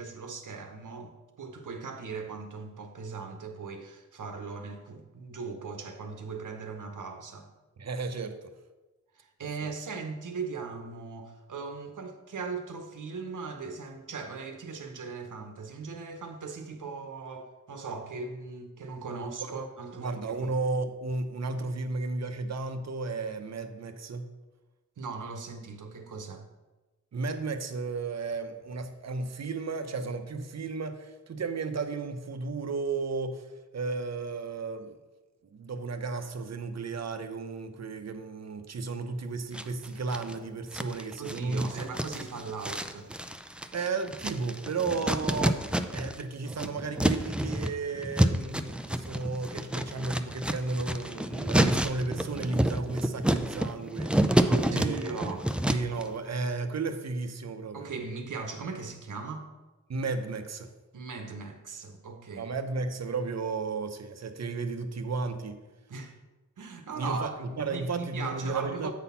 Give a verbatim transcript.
sullo schermo, tu puoi capire quanto è un po' pesante poi farlo nel, dopo, cioè quando ti vuoi prendere una pausa. Eh, certo. E senti, vediamo um, qualche altro film, ad esempio, cioè eh, ti piace il genere fantasy? Un genere fantasy tipo, non so, che, che non conosco? Altro Guarda, uno, un, un altro film che mi piace tanto è Mad Max. No, non l'ho sentito, che cos'è? Mad Max è, una- è un film, cioè sono più film, tutti ambientati in un futuro eh, dopo una catastrofe nucleare, comunque, che mm, ci sono tutti questi, questi clan di persone che si Oddio, conoscono. sembra quasi Fallout. Eh, tipo, però eh, perché ci stanno magari quelli che, mm, questo- che, che hanno- che prendono, uccidono le persone, li usano come sacchi di sangue. Oddio. Quindi no, eh, quello è fighissimo proprio. Ok, mi piace, com'è che si chiama? Mad Max. Mad Max, No, ok. Mad Max proprio, sì, se te li vedi tutti quanti. No, Io no, infa- guarda, mi, mi infatti ti devo piace. dire la Avevo, verità.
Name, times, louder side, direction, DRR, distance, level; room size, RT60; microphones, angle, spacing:
voice 1, 0.0-7.5 9.1-20.5 25.0-26.5 41.2-43.1 54.5-55.4 57.7-59.5 60.9-62.5 65.9-66.1 66.6-68.9, right 4 dB, 75° right, 5 dB, 1.0 m, -38 dB
voice 2, 7.8-8.5 9.6-9.7 19.4-19.6 20.0-24.3 27.1-33.5 33.7-35.0 35.5-41.9 43.7-45.6 45.9-54.1 54.7-55.2 55.7-57.9 59.9-60.7 62.4-65.6 67.0-68.9, right 3 dB, 60° right, 8 dB, 0.7 m, -33 dB
sound 1, 39.5-40.3 40.7-46.2 46.5-56.0, right 1 dB, 5° right, 0.4 m, -29 dB
8.1 x 4.2 x 5.5 m, 1.1 s
wide cardioid pair, 80°, 31 cm